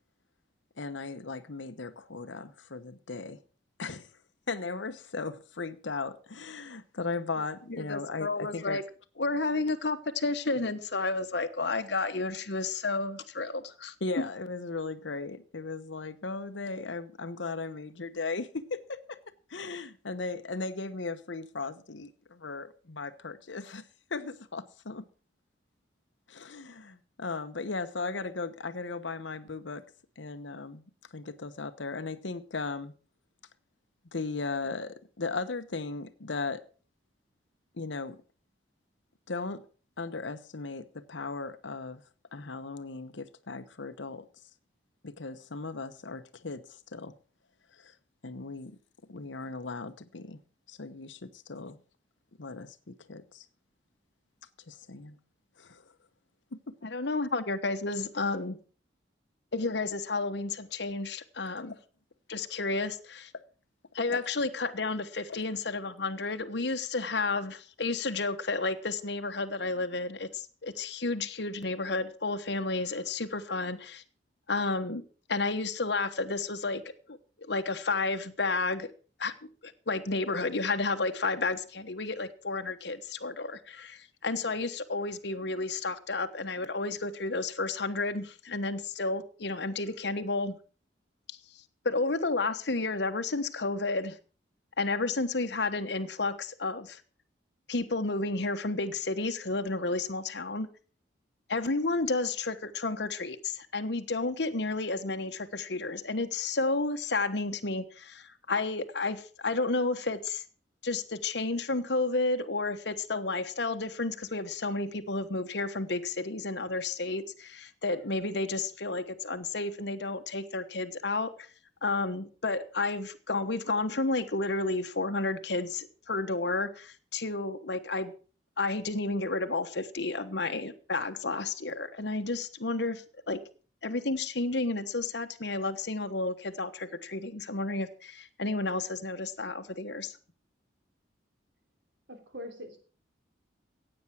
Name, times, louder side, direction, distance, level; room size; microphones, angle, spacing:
voice 1, 0.8-3.4 3.8-4.1 4.5-8.8 14.0-19.2 19.5-23.8 24.1-25.0 26.3-29.8 30.2-30.8 31.1-32.9 34.1-36.6 37.7-38.2 39.3-39.6 40.0-42.0 42.3-44.3 45.0-47.1 47.7-47.9 48.2-48.8 49.1-50.4 50.7-51.8 52.4-53.5 54.7-55.2 55.6-55.8 56.5-56.9 63.3-63.4 64.1-64.2 65.3-65.4, left 3 dB, 80° left, 1.0 m, -37 dB
voice 2, 7.7-8.8 9.2-14.2 56.8-58.6 59.5-61.7 62.3-63.3 63.9-74.0 74.5-75.0 75.3-77.2 77.5-78.9 79.2-79.3 79.6-90.6 91.3-91.4 91.8-94.2 94.8-97.0 97.7-100.7 101.5-110.4 110.8-121.5 121.8-128.1 128.6-133.4 133.8-140.1, left 3 dB, 65° left, 1.2 m, -31 dB
voice 3, 142.1-142.8, left 1 dB, 65° right, 3.4 m, -42 dB
15.5 x 8.9 x 6.0 m
head